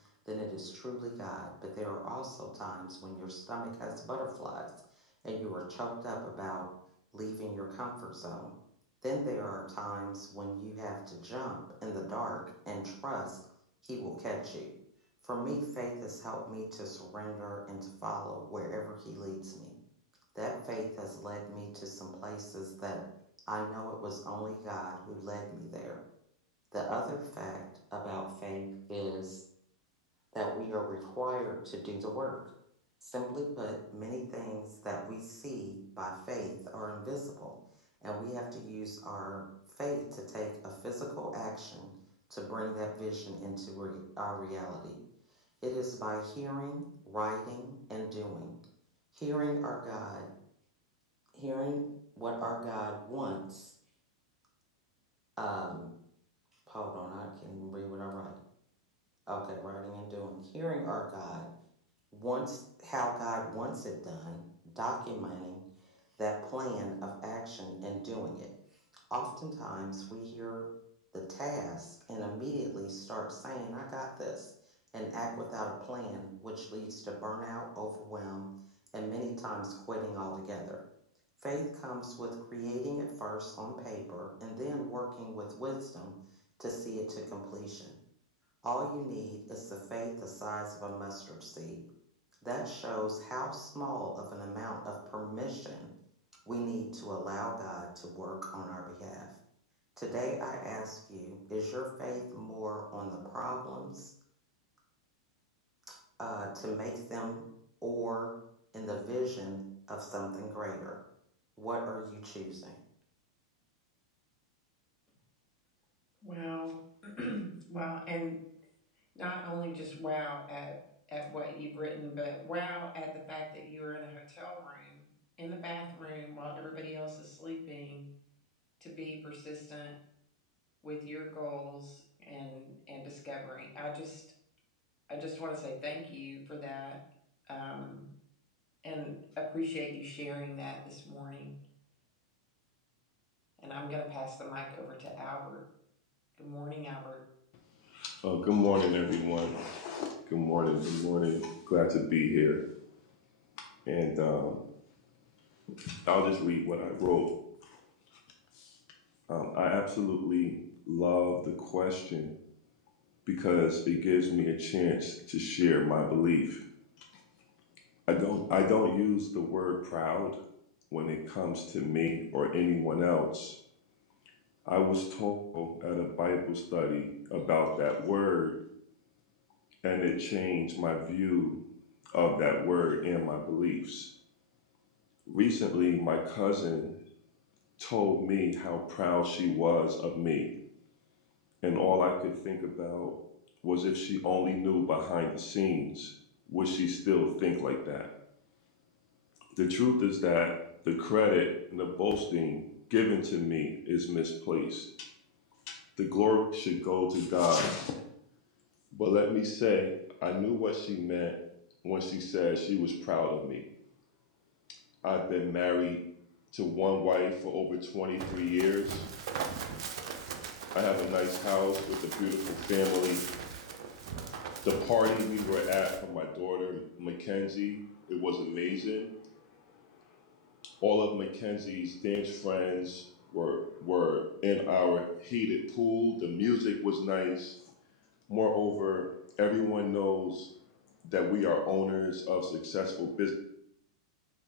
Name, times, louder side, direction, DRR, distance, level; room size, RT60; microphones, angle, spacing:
voice 1, 0.0-4.7 5.2-6.7 7.1-8.5 9.0-13.4 13.8-14.7 15.2-19.7 20.3-23.0 23.5-26.0 26.7-29.4 30.3-32.4 33.0-37.6 38.0-39.5 39.8-41.9 42.3-45.0 45.6-48.5 49.1-50.3 51.3-51.9 52.2-53.7 55.4-55.9 56.7-58.3 59.3-61.5 62.1-68.5 68.9-70.7 71.1-74.5 74.9-78.5 78.9-80.8 81.4-86.2 86.6-88.0 88.6-91.8 92.4-95.9 96.5-99.3 100.0-104.1 105.9-107.4 107.8-108.3 108.7-111.0 111.6-112.8, right 1 dB, 10° right, -2 dB, 0.7 m, -39 dB
voice 2, 116.2-118.4 119.1-120.8 121.1-125.1 125.4-128.1 128.8-129.9 130.8-134.3 135.1-137.0 137.5-138.1 138.8-141.5 143.6-145.6 146.4-147.2, left 1 dB, 20° left, -3 dB, 0.9 m, -41 dB
voice 3, 147.9-152.6 153.9-154.6 155.8-157.3 158.6-158.7 159.3-160.5 160.9-162.3 163.3-166.6 168.1-170.3 170.9-173.6 174.7-178.5 179.8-181.6 182.1-184.1 185.3-186.9 187.8-190.5 191.6-193.1 193.6-196.1 196.5-198.0 199.6-200.5 200.8-202.6 202.9-204.8 205.7-207.9 208.9-210.0 210.2-211.3 211.8-213.6 215.0-216.0 216.5-219.0 220.7-223.8 224.1-224.3 224.6-227.8 228.1-229.1 230.8-233.0 233.3-237.5 238.3-239.1 239.4-240.5 241.1-243.3, left 6 dB, 50° left, 2 dB, 0.4 m, -30 dB
Run, 218.2-226.0, right 6 dB, 75° right, 0.3 m, -40 dB
3.0 x 2.1 x 2.7 m, 0.70 s
hypercardioid pair, 110°, 3 cm